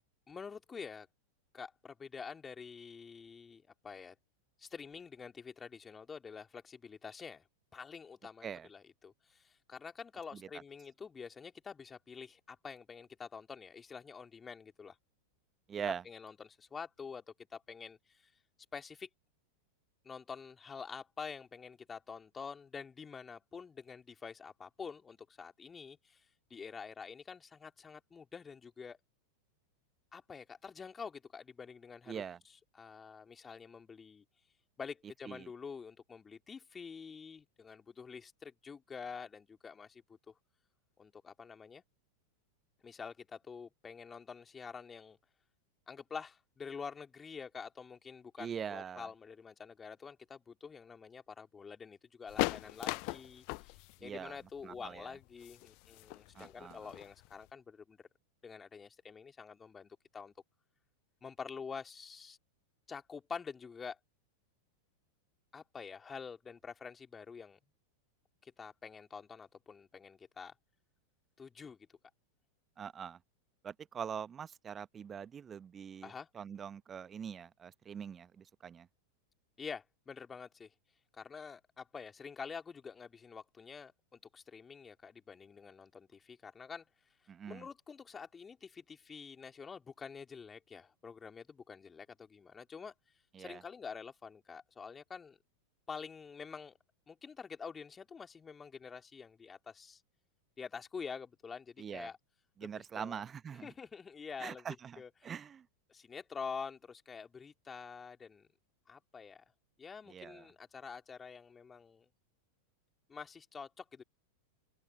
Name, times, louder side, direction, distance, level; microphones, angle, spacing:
voice 1, 0.3-1.1 1.5-4.2 4.6-7.4 7.7-15.0 16.0-18.3 18.7-19.1 20.0-29.0 30.1-32.2 32.7-34.2 34.8-40.3 41.0-41.8 42.8-45.2 45.9-58.1 58.4-60.3 61.2-62.4 62.9-64.0 65.5-67.6 68.4-70.5 71.4-71.9 76.0-76.3 79.6-80.7 81.1-86.9 87.5-92.9 93.4-95.4 95.9-96.8 97.1-100.0 100.6-102.2 102.6-102.7 102.9-103.2 103.6-105.3 105.9-108.5 108.9-109.4 109.8-112.1 113.1-114.0, left 6 dB, 15° left, 3.5 m, -47 dB
voice 2, 15.7-16.0 32.1-32.4 35.3-35.5 48.4-49.1 54.0-54.4 54.6-55.1 56.3-56.9 72.8-73.2 73.6-78.9 87.3-87.7 93.3-93.6 101.8-102.1 102.6-103.7 104.4-105.7 110.1-110.5, right 7 dB, 20° right, 1.0 m, -43 dB
sound 1, 52.3-57.5, left 40 dB or more, 45° left, 0.6 m, -39 dB
figure-of-eight pair, 90°, 0 cm